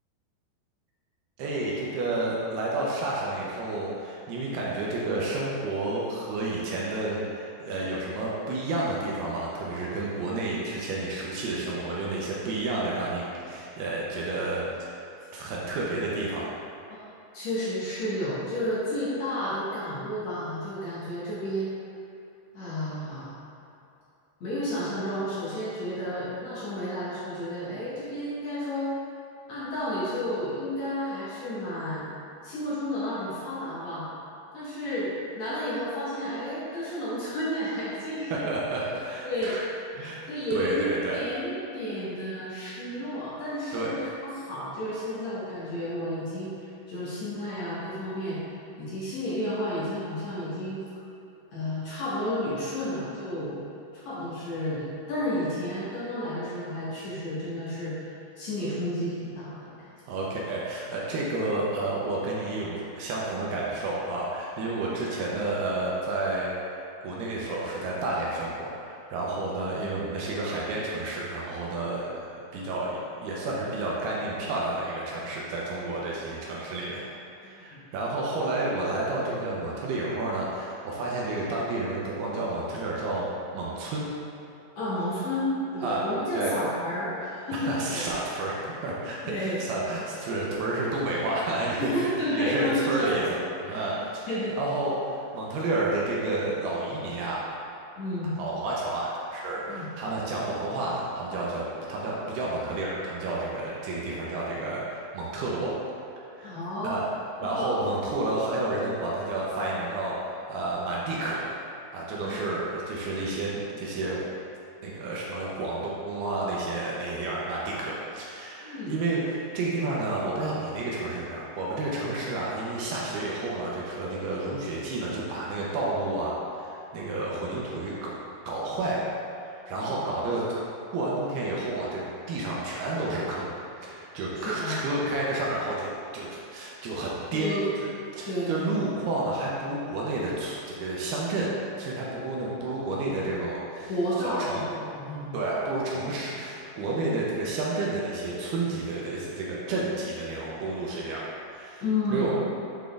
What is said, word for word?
哎，这个来到萨省以后，你没感觉这个生活和以前的呃有什么不一样的地方吗？特别是跟国内之前你熟悉的生活有哪些不一样的，让你呃觉得很特别的地方？确实是有，就是最大的感悟吧，就感觉这边啊、没有想象中。首先觉得那时候没来的时候，觉得哎，这边应该说按道理就应该还是蛮心目中的那种发达吧。但是来了以后发现，哎，都是农村哎，就是对对，有对对对一点点的失落，但是对，还好，就是现在我感觉我已经就是心态啊各方面，已经心理变化已经好像已经呃差不多捋顺了，就差不多是。但是以前刚刚来的时候，还确实真的是心理冲击挺大的感觉。OK，呃，这个呃，我跟你有相同的感受啊，因为我之前呢，呃，在国内的时候是在大连生活，然后呢，因为我们是一个海边城市，然后呢，比较也算是比较干净漂亮的一个城市，在中国的这些城市里面。然后后来我来到这个蒙特利尔呢，我发现这个当地人不光叫蒙特利尔，叫蒙村啊，农村，对，我们啊，叫撒对，屯儿。撒屯儿，对撒就是屯儿是东北话，也对，我是村儿的意思。是这样子。嗯，对对，然后蒙特利尔的这个老移民啊，嗯老华侨啊，是嗯他们讲普通话的，他们叫叫他们叫不叫蒙特利尔，他们叫这个这个地方叫这个蒙特罗。呃，哦然后哦蒙特罗还有人管它叫翻译成叫呃满地可啊，这都是就是一些这些那个什么广东啊那些那些地方满地可。因嗯为这个地方呢，我不知道你那个城市怎么样，我们这个城市啊，因为下雪以后呢，就是说那个融雪剂呢，就把那个道路啊，那个混凝土给搞搞坏了，然后搞得过完冬天以后啊，这地上全都是坑，就车是的，车开在上面好几就就很颠，就对对对，这路况呢还不如国内的这个乡镇，其实还不如那不如国内的这种国小城，那种，嗯，对，不如城市，国内的这个乡镇的那些村级的这个这个镇级的那种公路水平。所以我嗯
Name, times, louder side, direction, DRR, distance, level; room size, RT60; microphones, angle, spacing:
voice 1, 1.4-15.0 15.3-16.5 38.3-39.6 40.0-40.2 40.5-41.2 43.7-44.1 60.1-77.0 77.4-84.1 85.8-86.1 86.3-86.6 87.5-94.3 94.6-97.4 98.4-105.7 106.3-107.0 107.4-111.5 111.9-114.2 114.8-128.1 128.4-129.1 129.4-130.6 130.9-133.5 133.8-137.9 138.1-141.5 141.8-143.9 144.2-144.6 145.3-151.8 152.1-152.3, right 2 dB, 80° right, -4 dB, 2.6 m, -30 dB
voice 2, 17.3-21.7 22.5-23.3 24.4-28.9 29.5-32.0 32.4-34.1 34.5-35.1 35.4-38.5 39.2-39.5 40.3-48.4 48.8-50.8 51.5-53.6 53.9-59.7 77.4-77.8 84.8-88.1 89.2-89.6 91.8-93.3 93.7-94.0 94.3-94.5 98.0-98.4 99.7-99.9 106.4-106.9 107.4-107.7 112.2-112.5 118.6-119.0 129.8-130.0 134.4-134.8 137.3-137.7 138.3-138.5 143.9-145.3 146.8-147.1 151.8-152.3, left 1 dB, 65° left, -10 dB, 1.8 m, -31 dB
7.6 x 4.1 x 3.5 m, 2.7 s
omnidirectional pair, 4.8 m